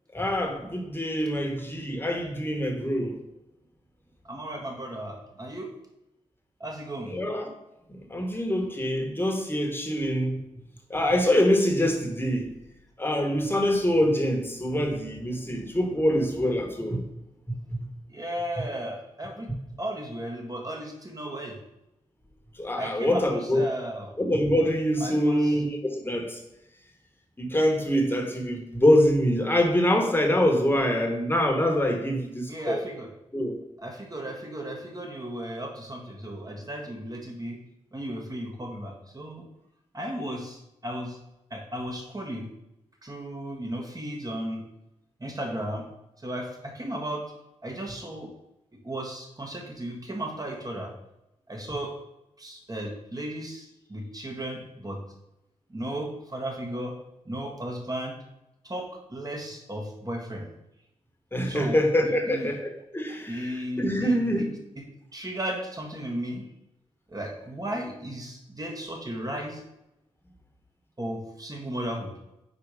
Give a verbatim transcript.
Ah, good day, my G. How you doing, my bro? I'm alright, my brother. And you? How's it going? Yeah, I'm doing okay. Just here chilling. Uh, I saw your message yesterday. Uh, you sounded so urgent over the message. Hope all is well at home. Yeah, every all is well, but all is still not well. So, I uh, came what have across bo- uh, what have bothering you my so first. much that you can't wait until you buzzing me? I've been outside. That was why, and now that's why I gave you this Yeah, I call. figured. So, I figured. I figured. I figured you were up to something. So I decided to let it be. When you were free, you call me back. So I was, I was, I, I was scrolling through, you know, feeds on Instagram. So I, I came about. I just saw it was consecutive. It came after each other. I saw uh, ladies with children, but no father figure, no husband. Talk less of boyfriend. So it it it, it, it, it triggered something in me. Like, why is there such a rise of single motherhood?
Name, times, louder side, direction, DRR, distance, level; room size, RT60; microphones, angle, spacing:
voice 1, 0.1-3.2 7.1-7.5 7.9-10.5 10.9-12.5 13.0-17.0 17.5-17.8 22.6-23.6 24.2-26.4 27.4-32.8 33.3-33.6 61.3-64.5, equal, 15° left, 3 dB, 1.4 m, -25 dB
voice 2, 4.2-5.7 6.6-7.1 18.1-19.5 19.8-21.6 22.7-24.2 25.0-25.5 32.5-33.1 33.8-37.6 37.9-39.5 39.9-41.2 41.5-42.5 43.0-44.6 45.2-45.9 46.2-47.3 47.6-48.3 48.7-50.9 51.5-52.0 52.4-55.0 55.7-57.0 57.2-58.2 58.6-60.5 61.5-62.5 63.2-64.5 64.7-64.8 65.1-66.5 67.1-69.6 71.0-72.1, right 1 dB, 30° right, 1 dB, 1.6 m, -35 dB
4.9 x 4.6 x 5.0 m, 0.90 s
cardioid pair, 45°, 13 cm